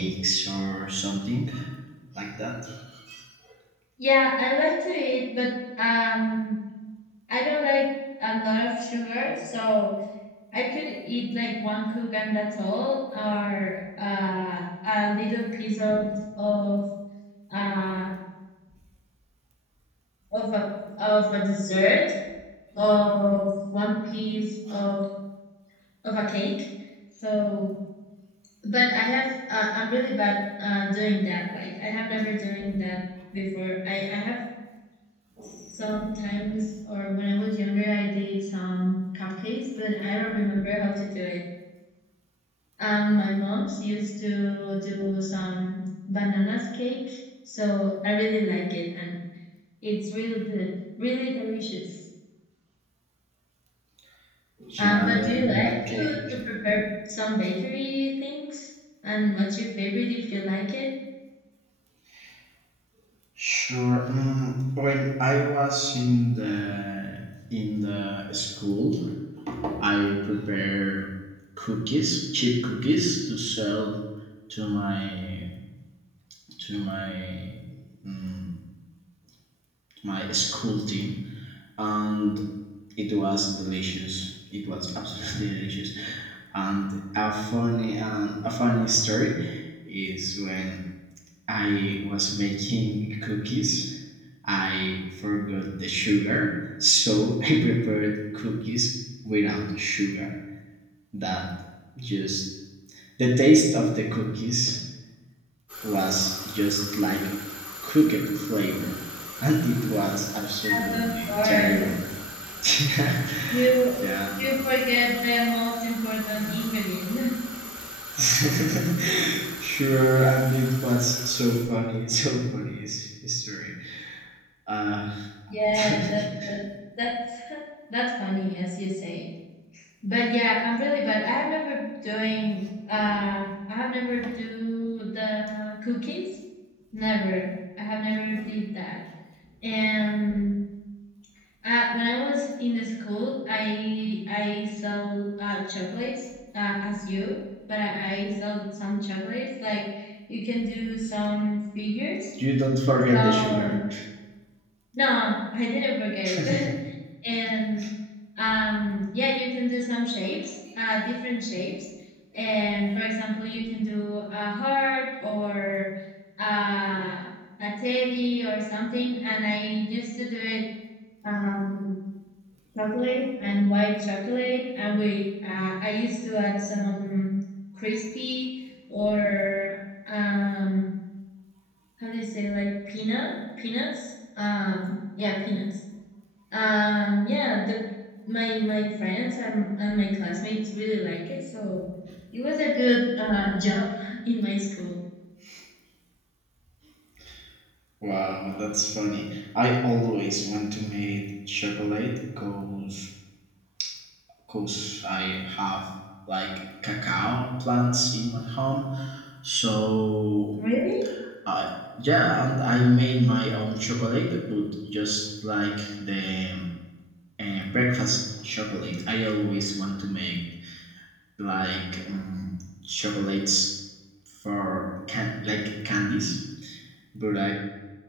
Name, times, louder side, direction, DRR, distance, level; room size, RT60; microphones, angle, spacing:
voice 1, 0.0-1.7 2.1-3.3 24.7-24.8 32.1-32.3 35.4-35.7 54.6-56.4 62.1-62.4 63.4-67.2 67.5-71.1 71.6-74.0 74.5-75.6 76.6-77.6 78.0-78.6 80.0-82.5 83.0-90.8 91.5-94.0 94.4-99.0 99.2-100.3 101.1-101.5 102.0-102.5 102.9-104.8 105.8-107.4 107.8-109.0 109.4-112.0 112.6-113.7 114.0-114.6 116.3-116.5 118.1-124.3 124.7-125.3 125.7-126.6 132.3-132.4 134.2-134.3 138.3-138.4 152.4-154.0 156.2-156.8 157.8-157.9 162.9-163.0 195.4-195.7 197.2-197.5 198.0-203.1 203.8-204.0 204.5-205.9 206.3-210.6 211.5-216.7 217.4-221.0 221.4-222.5 222.8-223.8 224.4-226.8 227.1-227.5, right 1 dB, 30° right, 0 dB, 1.6 m, -26 dB
voice 2, 4.0-5.5 5.8-6.6 7.3-7.9 8.2-9.9 10.5-16.1 16.4-16.8 17.5-18.2 20.3-20.6 21.0-22.1 22.7-25.0 26.0-26.7 27.2-27.8 28.6-33.0 33.3-34.4 35.6-41.4 42.8-47.2 47.5-49.2 49.8-50.7 51.0-51.8 54.8-58.7 59.0-60.9 110.6-111.8 113.5-113.9 114.4-117.3 125.5-126.6 127.0-127.6 127.9-129.3 130.0-136.2 136.9-137.5 137.8-139.0 139.6-140.5 141.6-146.2 146.5-147.4 147.7-152.3 153.1-153.8 154.9-156.7 157.2-157.9 158.4-161.7 162.3-165.9 166.4-167.3 167.6-170.6 171.2-172.0 172.7-177.3 177.8-178.5 178.9-179.8 180.1-180.9 182.0-185.7 186.5-187.8 188.3-191.8 192.3-195.0 210.6-211.0, left 1 dB, 35° left, -3 dB, 1.8 m, -26 dB
sound 1, 105.7-121.6, left 1 dB, 5° right, 2.2 m, -38 dB
13.0 x 4.9 x 4.3 m, 1.2 s
head